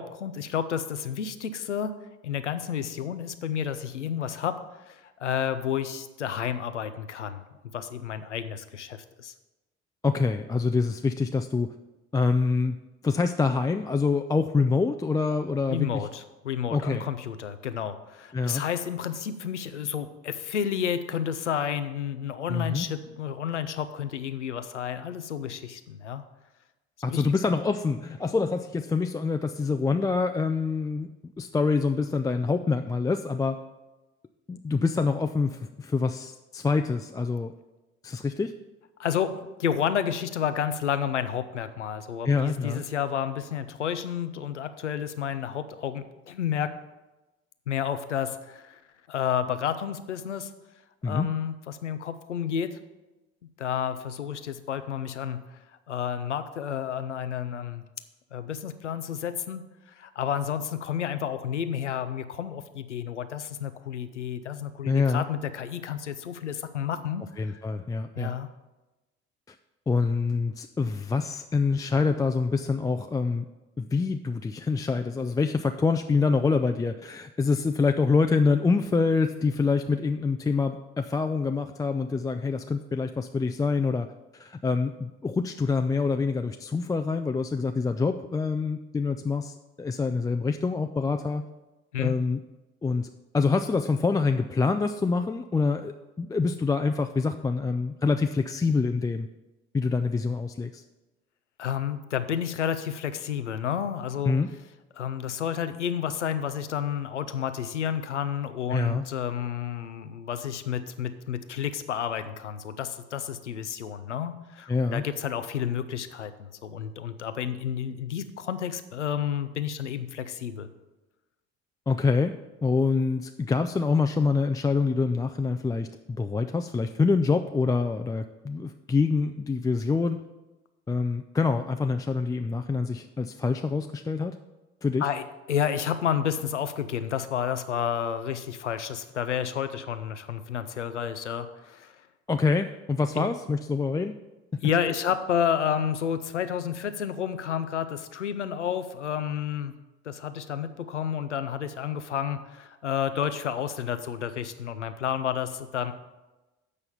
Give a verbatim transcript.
Grund ich glaube, dass das Wichtigste in der ganzen Vision ist bei mir, dass ich irgendwas habe, äh, wo ich daheim arbeiten kann und was eben mein eigenes Geschäft ist. Okay, also dir ist es wichtig, dass du ähm, was heißt daheim? Also auch remote oder oder wirklich Remote, remote am okay, Computer, genau. Das ja. heißt im Prinzip für mich äh, so Affiliate könnte es sein, 'n 'n Mhm. Online-Ship Onlineshop könnte irgendwie was sein, alles so Geschichten, ja. Das Also, du bist da Wichtigste noch offen. Ach so, das hat sich jetzt für mich so angehört, dass diese Ruanda, ähm, Story so 'n bisschen dein Hauptmerkmal ist, aber du bist da noch offen f für was Zweites. Also, ist das richtig? Also, die Ruanda-Geschichte war ganz lange mein Hauptmerkmal so, aber Ja, dies ja. dieses Jahr war 'n bisschen enttäuschend und aktuell ist mein Hauptaugenmerk mehr auf das, äh, Beratungsbusiness, Mhm. ähm, was mir im Kopf rumgeht. Da versuche ich jetzt bald mal mich an, äh, 'n Markt äh, an einen, ähm, äh, Businessplan zu setzen. Aber ansonsten kommen mir einfach auch nebenher mir kommen oft Ideen: „Oh, das ist 'ne coole Idee, das ist 'ne coole Idee.“ Ja, Grad mit der K I kannst du jetzt so viele Sachen machen. auf jeden Fall. Ja, ja. Ja. Und was entscheidet da so 'n bisschen auch, ähm, wie du dich entscheidest? Also, welche Faktoren spielen da 'ne Rolle bei dir? Ist es vielleicht auch Leute in deinem Umfeld, die vielleicht mit irgend 'nem Thema Erfahrung gemacht haben und dir sagen: „Hey, das könnte vielleicht was für dich sein“, oder, ähm, rutschst du da mehr oder weniger durch Zufall rein? Weil du hast ja gesagt, dieser Job, ähm, den du jetzt machst, ist ja in derselben Richtung, auch Berater. Mhm. Ähm, und also, hast du das von vornherein geplant, das zu machen, oder, äh, bist du da einfach, wie sagt man, ähm, relativ flexibel in dem, wie du deine Vision auslegst? Ähm, da bin ich relativ flexibel, ne? Also, Mhm. ähm, das sollte halt irgendwas sein, was ich dann automatisieren kann Ja. und, ähm, was ich mit mit mit Klicks bearbeiten kann. So, das das ist die Vision, ne? Und da Ja. gibt's halt auch viele Möglichkeiten so und und aber in in in diesem Kontext, ähm, bin ich dann eben flexibel. Okay. Und gab's denn auch mal schon mal 'ne Entscheidung, die du im Nachhinein vielleicht bereut hast, vielleicht für 'nen Job oder oder gegen die Vision? Ähm, genau, einfach 'ne Entscheidung, die im Nachhinein sich als falsch herausgestellt hat für dich? Ei ja, ich habe mal 'n Business aufgegeben. Das war das war richtig falsch. Das da wäre ich heute schon schon finanziell reich, ja. Okay. Und was I war's? Möchtest du darüber reden? Ja, ich habe, äh, ähm, so zweitausendvierzehn rum kam grad das Streamen auf, ähm, das hatte ich da mitbekommen und dann hatte ich angefangen, äh, Deutsch für Ausländer zu unterrichten und mein Plan war das dann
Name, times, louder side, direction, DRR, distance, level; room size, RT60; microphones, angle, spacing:
voice 1, 0.0-1.9 2.2-4.6 4.9-7.4 7.7-9.3 15.7-26.2 27.1-27.3 39.0-46.7 47.7-48.8 49.1-50.5 51.0-52.8 53.4-55.4 55.9-57.8 58.3-59.6 60.0-67.6 68.1-68.5 91.9-92.1 101.6-104.4 104.9-120.7 135.0-142.0 143.2-143.3 144.6-149.8 150.0-155.9, left 9 dB, 90° left, 11 dB, 0.5 m, -30 dB
voice 2, 10.0-11.7 12.1-12.8 13.0-16.1 16.7-17.1 18.3-18.6 22.5-22.9 27.0-31.1 31.4-33.6 34.5-37.5 38.0-38.5 42.2-42.8 51.0-51.3 64.9-65.2 67.4-68.3 69.9-73.5 73.8-84.1 84.3-91.4 92.0-92.4 92.8-99.3 99.7-100.8 104.3-104.5 108.7-109.0 114.7-115.0 121.9-122.4 122.6-130.2 130.9-134.4 134.8-135.1 142.3-144.2 144.5-144.6, left 4 dB, 10° left, 6 dB, 0.3 m, -26 dB
8.2 x 5.5 x 7.0 m, 1.1 s
figure-of-eight pair, 55°, 35 cm